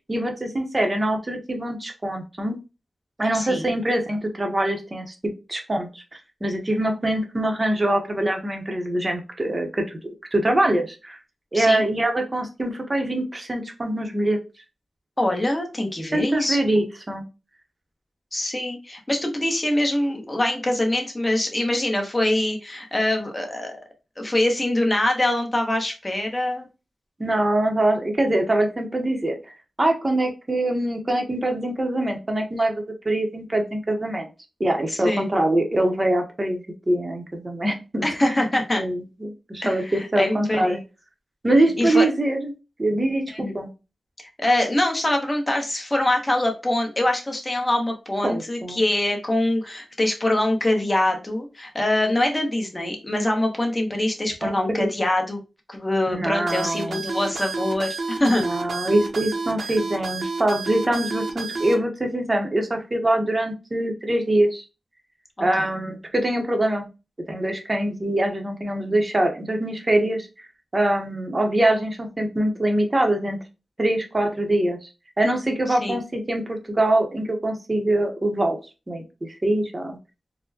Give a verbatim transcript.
E eu vou-te ser sincera, na altura tive um desconto. Eu não sei se a Sim. empresa em que tu trabalhas tem esse tipo de descontos, mas eu tive uma cliente que me arranjou ao trabalhar numa empresa do género que tu, que tu, que tu trabalhas. Eh, Sim. E ela conseguiu-me, foi para aí vinte por cento de desconto nos bilhetes. Olha, tem que ir ver Tenta isso. ver isso. Sim, mas tu podias ir mesmo lá em casamento, mas imagina, foi, ah, ah, foi assim do nada, ela não estava à espera. Não, não estava. Quer dizer, eu estava sempre a dizer: ai, quando é que, hum, quando é que me pedes em casamento? Quando é que me levas a Paris e me pedes em casamento? Yeah, isso é o Sim. contrário. Eu levei a Paris e tinha em casamento. Eu Achava que isso era o Em contrário. Paris. Mas isto E para foi. dizer, eu digo desculpa. Ah, não, estava a perguntar se foram àquela ponte. Eu acho que eles têm lá uma Qual ponte foi? que é com. que tens que pôr lá um cadeado. Ah, não é da Disney, mas há uma ponte em Paris que tens que pôr lá um Paris. cadeado. Que pronto, é o símbolo Não, do vosso amor. não, isso, isso não fizemos. Pá, visitámos bastante. Eu vou-te ser sincera, eu só fui lá durante três dias. Ok. Ahm, porque eu tenho um problema. Eu tenho dois cães e às vezes não tenho onde os deixar. Então as minhas férias ahm, ou viagens são sempre muito limitadas, entre três quatro dias. A não ser que eu vá para um Sim. sítio em Portugal em que eu consiga levá-los comigo. Isso aí já.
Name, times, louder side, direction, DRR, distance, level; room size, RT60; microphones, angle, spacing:
voice 1, 0.1-2.6 3.2-5.1 5.5-6.0 6.4-10.0 10.3-11.2 11.5-14.4 16.1-17.2 27.2-29.4 29.8-34.3 34.6-38.0 38.8-40.8 41.4-42.5 42.8-43.7 48.2-48.8 54.4-54.9 56.1-57.0 58.4-64.7 65.4-66.9 67.3-70.3 70.7-73.4 73.8-74.9 75.2-78.6 78.9-80.0, right 1 dB, 25° right, 4 dB, 0.8 m, -23 dB
voice 2, 3.3-3.7 11.5-11.8 15.2-16.6 18.3-23.8 24.2-26.7 34.9-35.3 38.0-38.8 39.6-40.8 41.8-42.1 43.3-43.5 44.2-55.4 55.7-58.4 65.4-65.6 75.7-76.0, left 1 dB, 20° left, 2 dB, 0.9 m, -24 dB
sound 1, 56.5-61.8, right 3 dB, 70° right, 0.8 m, -30 dB
4.3 x 2.1 x 2.7 m, 0.29 s
wide cardioid pair, 125°, 0 cm